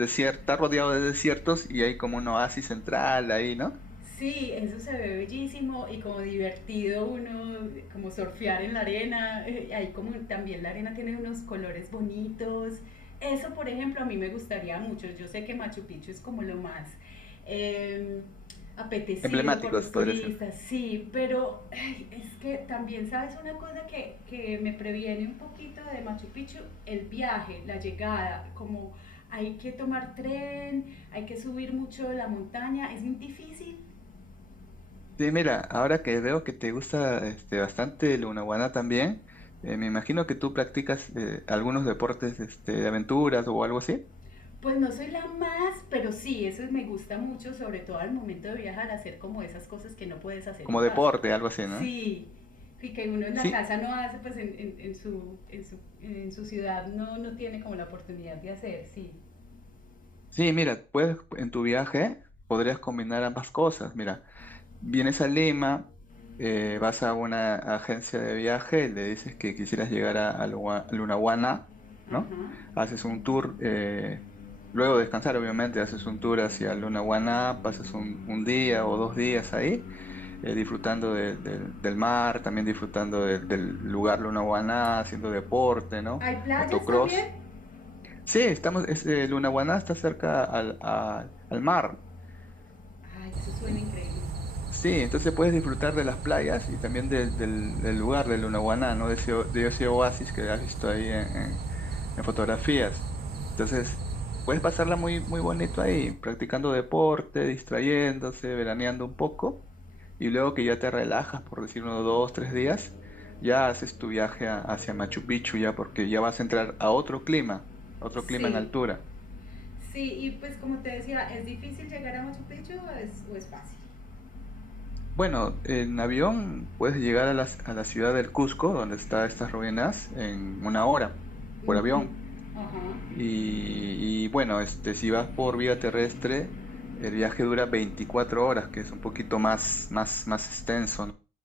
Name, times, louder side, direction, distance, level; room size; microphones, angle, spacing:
voice 1, 0.0-3.7 19.2-20.1 35.2-44.0 50.7-51.9 53.4-53.5 60.3-62.2 62.5-65.8 66.4-71.6 72.1-72.2 72.8-74.2 74.7-86.2 86.9-87.2 88.0-92.0 93.7-93.8 94.7-103.0 103.6-104.0 104.5-109.5 110.2-117.6 118.0-119.0 125.2-131.1 131.7-132.1 133.1-136.5 137.0-141.1, left 1 dB, 10° left, 0.8 m, -28 dB
voice 2, 4.2-12.8 13.2-16.0 16.3-16.8 17.5-18.2 18.8-28.9 29.3-30.8 31.1-33.8 44.6-49.5 50.0-51.1 51.8-52.2 53.0-55.6 56.0-59.1 72.1-72.6 73.1-73.6 74.1-74.2 74.7-76.9 77.2-81.5 83.0-84.3 86.2-87.3 93.1-93.3 93.6-94.2 112.4-112.7 118.4-118.7 119.9-123.4 131.6-132.1 132.5-133.9 135.1-137.2 137.6-138.2, left 5 dB, 40° left, 1.9 m, -34 dB
sound 1, 93.3-106.1, right 4 dB, 50° right, 1.5 m, -34 dB
8.6 x 3.9 x 5.4 m
cardioid pair, 90°, 20 cm